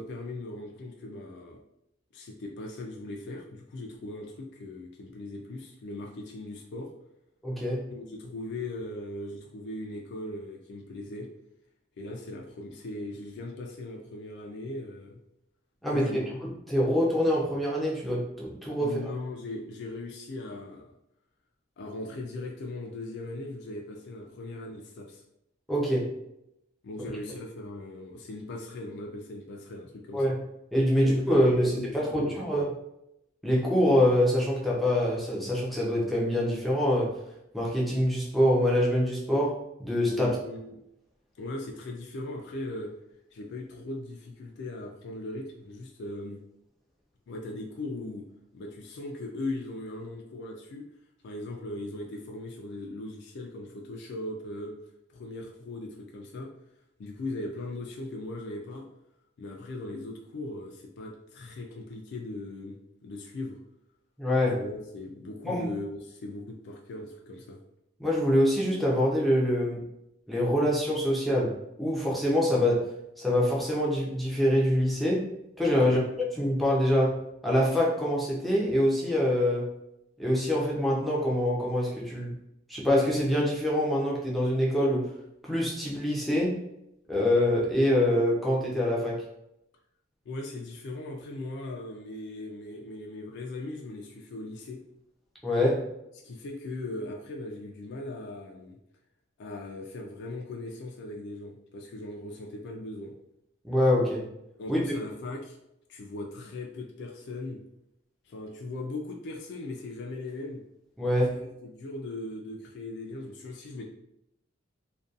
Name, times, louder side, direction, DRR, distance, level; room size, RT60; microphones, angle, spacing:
voice 1, 0.0-1.6 2.1-6.9 7.9-11.3 12.0-15.2 15.9-16.3 18.8-20.9 21.8-25.2 26.8-30.4 31.0-32.6 40.1-40.8 41.4-42.9 43.3-46.4 47.3-48.3 48.5-50.9 51.2-54.7 55.1-56.5 57.0-58.8 59.4-63.6 64.5-67.6 75.8-76.1 90.3-94.8 96.2-98.8 99.4-103.2 104.6-105.6 105.9-107.6 108.2-110.6 111.6-113.9, left 2 dB, 60° left, 1 dB, 0.3 m, -39 dB
voice 2, 7.4-7.9 15.8-16.3 16.7-19.1 25.7-26.1 30.1-30.4 30.7-32.7 33.4-37.2 37.5-40.4 64.2-64.6 65.4-65.7 68.0-69.8 70.3-72.9 73.2-75.3 75.6-76.0 76.4-79.7 80.2-82.3 82.7-85.1 85.4-86.6 87.1-89.2 95.4-95.9 103.6-104.3 104.7-104.8 111.0-111.4, equal, ahead, -5 dB, 0.5 m, -25 dB
2.5 x 2.2 x 2.4 m, 0.83 s
head